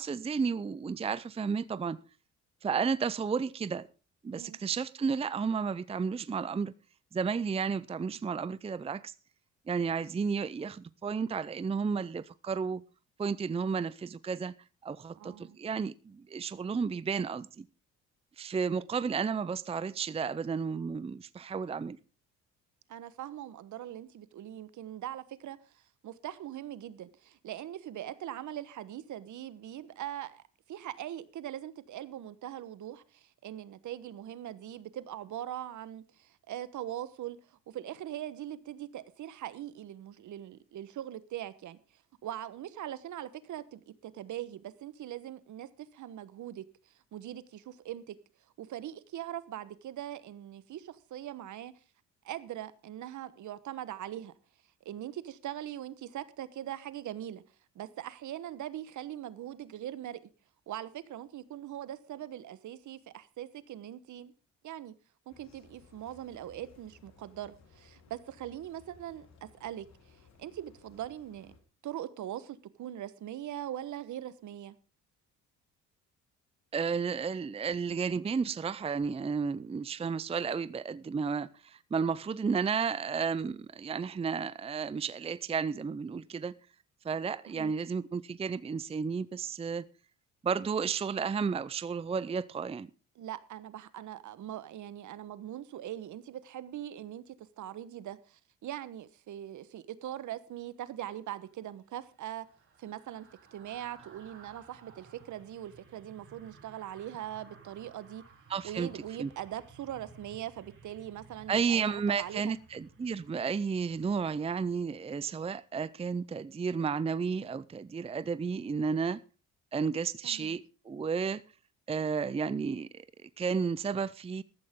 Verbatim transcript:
الذهني و وأنتِ عارفة فاهماه طبعًا، فأنا تصوُّري كده، بس إمم. اكتشفت إنه لأ، هُم ما بيتعاملوش مع الأمر زمايلي يعني ما بيتعاملوش مع الأمر كده بالعكس، يعني عايزين ي ياخدوا point على إن هُم اللي فكّروا، point إن هُم نفّذوا كذا أو خطّطوا ل آه. يعني شغلهم بيبان قصدي، في مقابل أنا ما باستعرضش ده أبدًا ومش باحاول أعمله. أنا فاهمة ومقدّرة اللي أنتِ بتقوليه، يمكن ده على فكرة مفتاح مهم جدًا، لإن في بيئات العمل الحديثة دي بيبقى في حقايق كده لازم تتقال بمنتهى الوضوح، إن النتايج المهمة دي بتبقى عبارة عن آآ تواصل، وفي الآخر هي دي اللي بتدّي تأثير حقيقي للمش لل للشغل بتاعِك يعني، وع ومش علشان على فكرة تبقي بتتباهي، بس أنتِ لازم الناس تفهم مجهودِك، مديرِك يشوف قيمتِك، وفريقِك يعرف بعد كده إن في شخصية معاه قادرة إنها يُعتمد عليها، إن أنتِ تشتغلي وأنتِ ساكتة كده حاجة جميلة، بس أحيانًا ده بيخلّي مجهودِك غير مرئي، وعلى فكرة ممكن يكون هو ده السبب الأساسي في إحساسِك إن أنتِ يعني ممكن تبقي في معظم الأوقات مش مُقدّرة. بس خلّيني مثلًا أسألِك، أنتِ بتفضّلي إن طرق التواصل تكون رسمية والّا غير رسمية؟ آآ ال الجانبين بصراحة يعني أنا مش فاهمة السؤال أوي بقد ما ما المفروض إن أنا آمم، يعني إحنا آآ مش آلات يعني زي ما بنقول كده، فلأ، يعني فاهماكِ. لازم يكون في جانب إنساني، بس برضه الشغل أهم أو الشغل هو اللي يطغى يعني. لأ، أنا باح أنا م يعني أنا مضمون سؤالي، أنتِ بتحبي إن أنتِ تستعرضي ده، يعني في في إطار رسمي تاخدي عليه بعد كده مكافأة، في مثلًا في اجتماع تقولي إن أنا صاحبة الفكرة دي، والفكرة دي المفروض نشتغل عليها بالطريقة دي، آه وي فهمتِك، ويبقى فهمتِك. ده بصورة رسمية، فبالتالي مثلًا يبقى أي يُكتب ما كان عليها. التقدير بأي نوع يعني آآ، سواء كان تقدير معنوي أو تقدير أدبي إن أنا أنجزت فاهماكِ. شيء و آآ، يعني كان سبب في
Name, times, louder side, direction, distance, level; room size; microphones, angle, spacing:
voice 1, 0.0-2.0 2.6-3.9 4.2-6.7 7.1-9.1 9.7-12.8 13.2-14.5 14.8-17.6 18.4-22.0 76.7-86.5 87.0-89.9 90.4-92.9 108.5-108.9 109.2-109.3 111.5-119.2 119.7-121.4 121.9-123.1 123.4-124.4, right 5 dB, 20° right, 0.5 m, -32 dB
voice 2, 15.2-15.6 22.9-30.4 30.7-41.8 42.2-48.1 48.6-51.7 52.2-54.3 54.8-57.4 57.7-60.2 60.7-64.3 64.6-64.9 65.3-69.8 70.4-71.5 71.8-74.7 87.5-87.7 93.2-102.5 102.8-108.2 108.6-112.5 120.2-120.6, right 12 dB, 65° right, 1.2 m, -41 dB
sound 1, 65.3-71.6, left 4 dB, 55° left, 3.7 m, -60 dB
sound 2, 101.2-114.6 114.9-115.1, right 5 dB, 40° right, 5.5 m, -57 dB
14.5 x 13.0 x 3.7 m
supercardioid pair, 80°, 33 cm